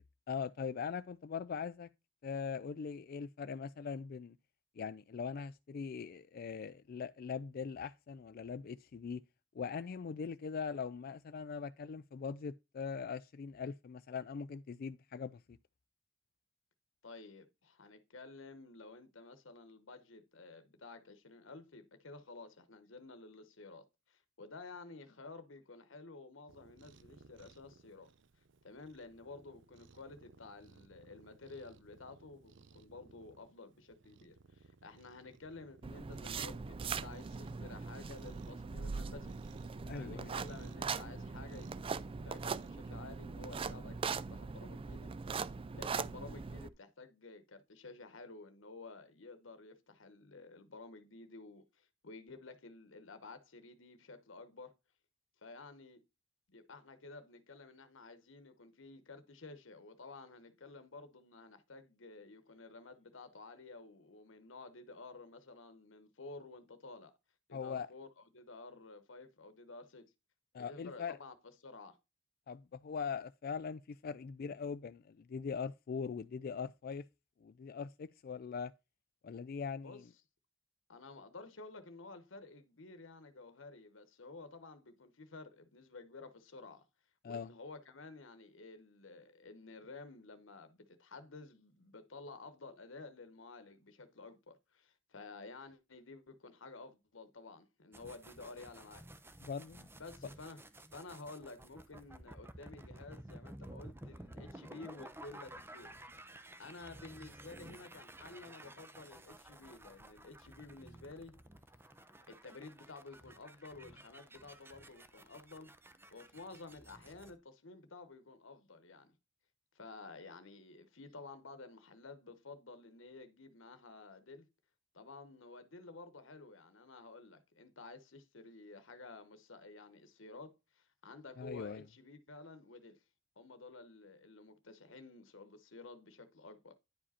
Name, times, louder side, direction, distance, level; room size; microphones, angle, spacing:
voice 1, 0.3-1.9 2.2-4.4 4.8-9.2 9.5-15.6 39.8-40.3 67.5-67.9 70.5-71.2 72.5-77.0 77.4-78.7 79.2-80.0 87.2-87.5 99.4-99.9 131.4-131.8, left 6 dB, 50° left, 0.4 m, -41 dB
voice 2, 17.0-28.1 28.6-39.4 39.9-41.9 42.2-45.1 45.7-54.7 55.4-56.0 56.5-67.1 67.5-70.0 70.6-71.3 71.6-72.0 79.8-80.0 80.9-86.9 87.3-99.0 99.9-100.6 100.9-105.9 106.6-111.4 112.3-115.7 116.1-119.1 119.7-124.5 124.9-133.0 133.4-136.7, left 3 dB, 75° left, 1.1 m, -52 dB
Cat, 26.5-42.7, right 4 dB, 65° right, 0.7 m, -62 dB
sound 1, 35.8-46.7, right 5 dB, 30° right, 0.4 m, -41 dB
sound 2, 97.9-117.4, right 1 dB, 10° right, 0.7 m, -54 dB
10.0 x 5.0 x 4.1 m
head